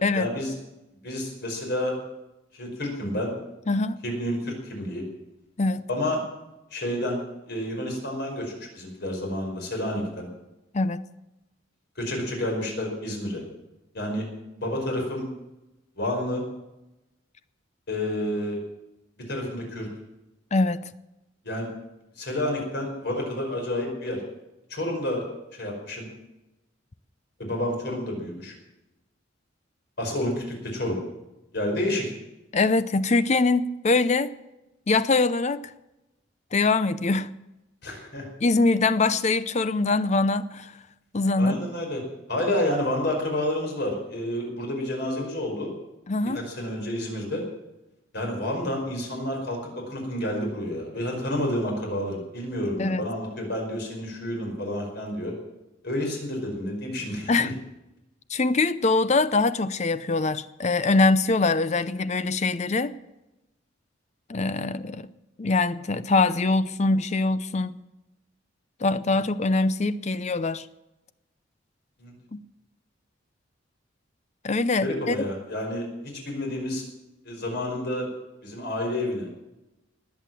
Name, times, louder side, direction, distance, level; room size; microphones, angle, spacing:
voice 1, 0.1-0.5 1.0-2.0 2.6-3.3 4.0-5.0 5.9-6.2 6.7-7.2 7.5-10.3 11.9-13.4 13.9-14.3 14.6-15.2 16.0-16.4 17.9-18.6 19.3-19.9 21.4-21.7 22.2-24.2 24.7-26.1 27.4-28.5 30.0-31.0 31.5-32.1 37.8-38.3 41.4-42.0 42.3-45.7 46.3-47.4 48.1-55.3 55.8-57.5 72.0-72.1 74.8-76.8 77.2-78.1 78.4-79.3, left 1 dB, 60° left, 5.2 m, -29 dB
voice 2, 3.7-4.0 5.6-5.9 10.7-11.0 20.5-20.8 32.5-34.3 34.9-35.6 36.5-37.3 38.4-40.7 41.1-41.6 46.1-46.4 52.8-53.1 57.3-57.5 58.3-62.9 64.3-65.1 65.4-67.7 68.8-70.7 72.3-72.4 74.4-75.2, left 3 dB, 35° left, 0.6 m, -23 dB
19.5 x 8.4 x 7.6 m
head